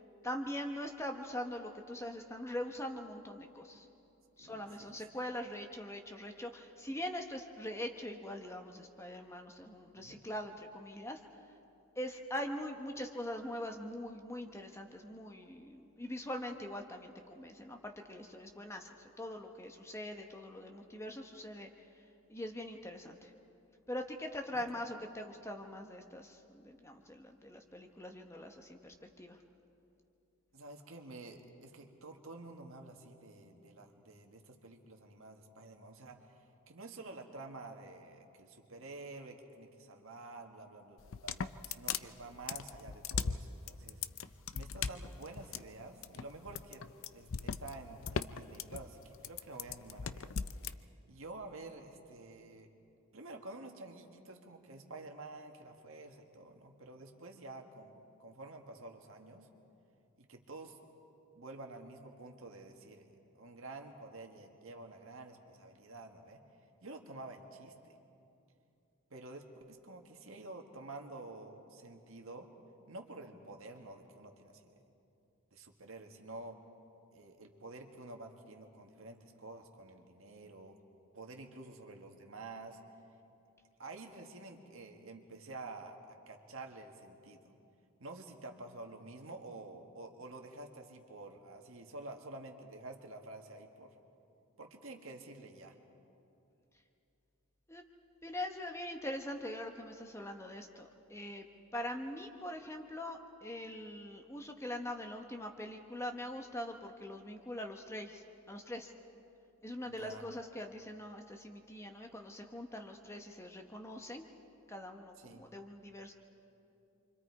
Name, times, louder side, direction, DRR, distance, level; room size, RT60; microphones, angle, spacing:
voice 1, 0.2-3.9 4.4-11.2 12.0-21.7 22.3-23.3 23.9-29.4 97.7-97.8 98.2-101.5 101.7-108.9 109.6-114.2 114.7-116.1, left 1 dB, 10° left, 4 dB, 1.0 m, -43 dB
voice 2, 4.4-4.9 9.9-10.2 24.5-24.6 30.5-36.3 36.7-44.0 44.5-50.3 51.1-52.7 53.1-59.5 60.2-60.8 61.3-66.4 66.8-68.0 69.1-72.5 72.9-74.7 75.5-76.6 77.1-80.8 81.1-82.8 83.8-87.4 88.0-94.0 94.6-95.8 109.8-110.3 115.2-115.4, right 2 dB, 65° right, 3 dB, 1.8 m, -50 dB
sound 1, 41.0-50.7, left 6 dB, 65° left, 0.5 m, -39 dB
29.0 x 25.0 x 4.8 m, 2.7 s
head